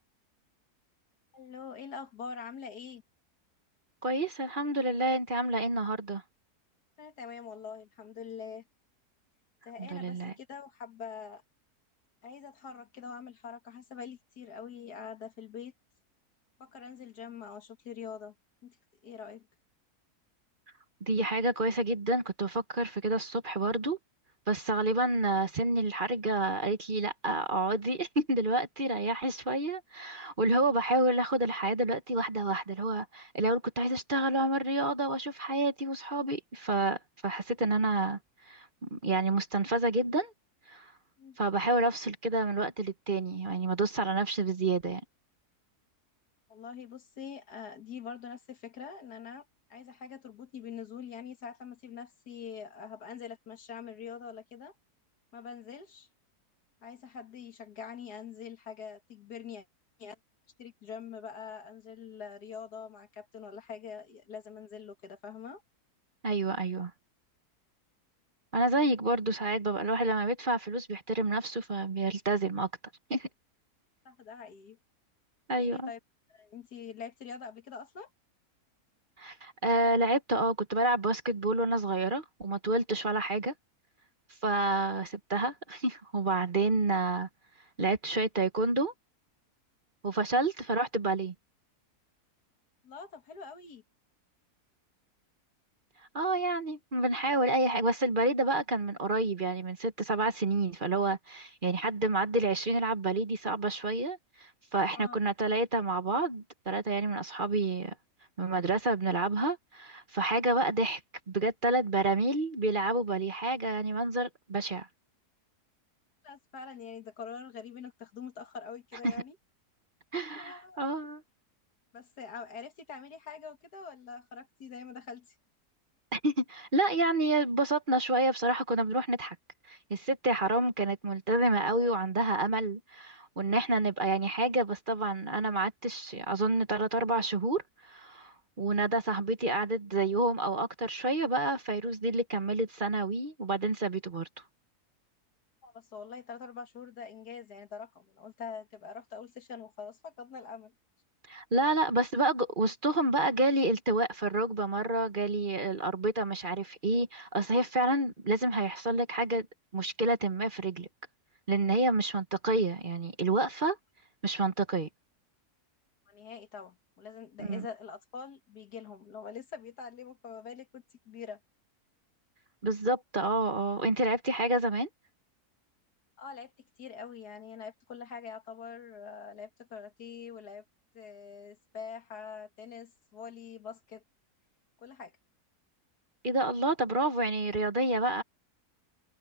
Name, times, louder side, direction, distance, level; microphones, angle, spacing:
voice 1, 1.3-3.0 7.0-8.6 9.7-11.4 12.2-15.7 16.6-18.3 18.6-18.8 19.0-19.5 41.2-41.4 46.5-54.7 55.3-56.1 56.8-59.7 60.0-60.2 60.6-65.6 74.1-74.8 75.6-76.0 76.3-78.1 92.8-93.8 104.9-105.2 116.2-119.4 120.4-120.8 121.9-125.3 145.6-150.7 166.1-171.4 176.2-176.5 176.8-180.6 180.9-184.0 184.8-185.1, left 6 dB, 90° left, 2.4 m, -44 dB
voice 2, 4.0-6.2 9.8-10.3 21.0-24.0 24.5-38.2 38.5-40.3 40.7-40.9 41.4-45.0 66.2-66.9 68.5-72.7 73.1-73.3 75.5-75.9 79.2-83.5 84.4-87.3 87.8-88.9 90.0-91.3 96.1-107.9 108.4-111.0 111.3-114.9 119.0-119.1 120.1-121.2 126.1-129.3 129.7-144.3 151.3-159.5 159.7-160.9 161.5-163.8 164.2-164.9 167.4-167.7 172.6-174.9 186.2-188.2, right 2 dB, 35° right, 1.3 m, -29 dB
omnidirectional pair, 1.6 m